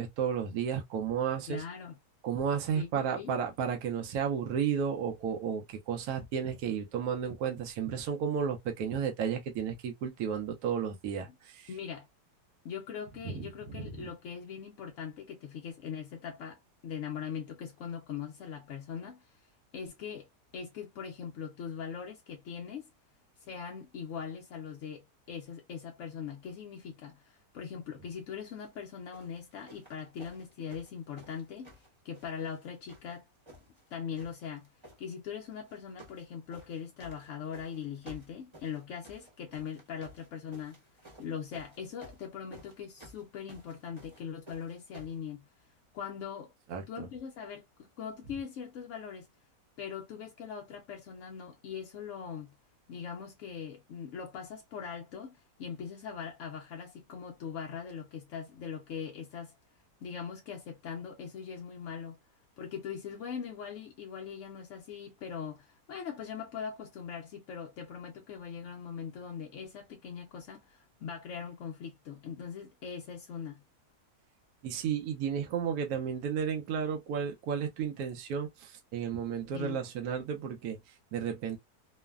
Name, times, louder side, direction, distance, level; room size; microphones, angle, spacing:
voice 1, 0.0-1.6 2.2-11.7 13.2-14.1 46.7-47.1 74.6-81.6, right 7 dB, 70° right, 1.0 m, -33 dB
voice 2, 1.5-1.9 2.7-2.9 3.2-3.3 11.7-12.1 12.6-19.4 19.7-20.3 20.5-22.9 23.4-31.8 32.0-33.3 33.9-34.7 35.0-40.8 41.2-45.5 45.9-46.5 46.9-49.3 49.8-52.5 52.9-59.5 60.0-62.2 62.6-73.6 79.5-79.8, left 7 dB, 70° left, 0.7 m, -41 dB
sound 1, 28.5-28.7 29.1-32.6 32.9-33.9 34.1-35.0 35.6-36.3 36.5-45.2 46.0-46.1, equal, 20° right, 0.8 m, -54 dB
3.1 x 2.1 x 2.3 m
omnidirectional pair, 1.8 m